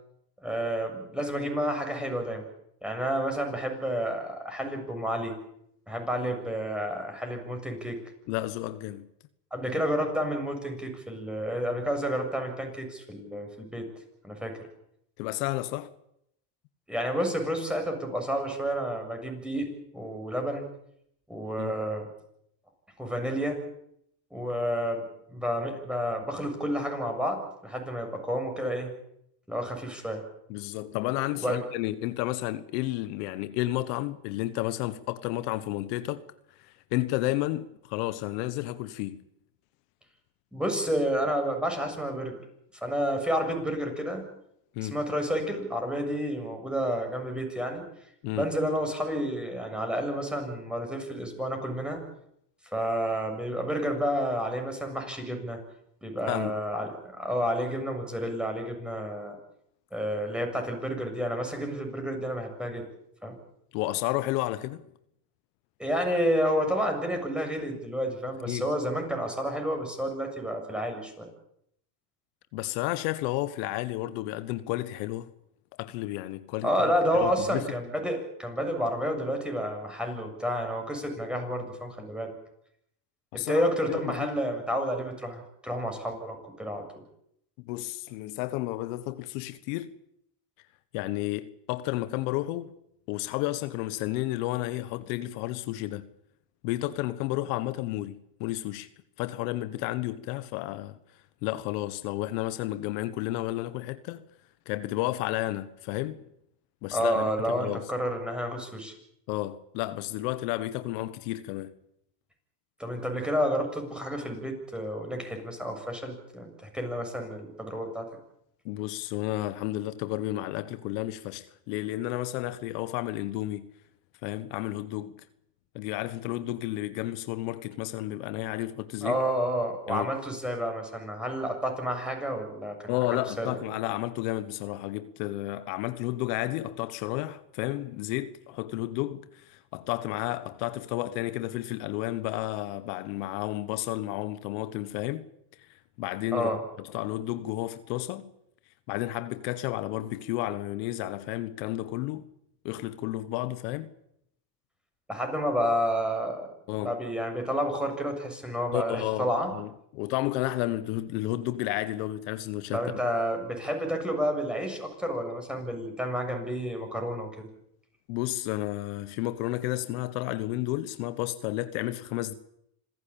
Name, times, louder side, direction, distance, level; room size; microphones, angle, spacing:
voice 1, 0.4-2.4 2.8-5.4 5.9-8.0 9.5-13.9 14.2-14.6 16.9-20.7 21.3-22.1 23.0-23.6 24.3-25.0 25.3-28.9 29.5-30.2 31.4-31.6 40.5-42.4 42.8-44.2 44.8-47.8 48.4-52.0 52.7-55.6 56.0-59.4 59.9-62.8 63.2-63.4 65.8-71.3 76.6-82.3 83.3-87.0 106.9-108.9 112.8-118.1 129.0-132.9 133.4-133.5 146.3-146.6 155.1-156.5 156.8-159.5 162.7-167.5, equal, ahead, 7.2 m, -30 dB
voice 2, 8.3-9.1 15.2-15.9 21.6-21.7 30.5-36.2 36.6-39.2 44.7-45.0 48.2-48.5 56.3-56.6 63.7-64.8 68.5-68.7 72.5-75.3 75.8-76.9 77.2-77.7 83.3-84.3 87.6-89.9 90.9-92.7 93.1-96.1 96.6-98.9 99.2-101.0 101.4-104.3 104.6-106.2 106.8-107.9 109.3-111.8 118.6-123.7 124.2-125.3 125.7-129.2 129.9-130.1 132.9-145.3 145.6-146.6 146.8-148.3 148.9-152.3 152.6-153.9 156.7-157.0 158.7-162.9 168.1-172.3, left 16 dB, 75° left, 1.5 m, -32 dB
26.5 x 16.0 x 8.8 m
supercardioid pair, 110°, 48 cm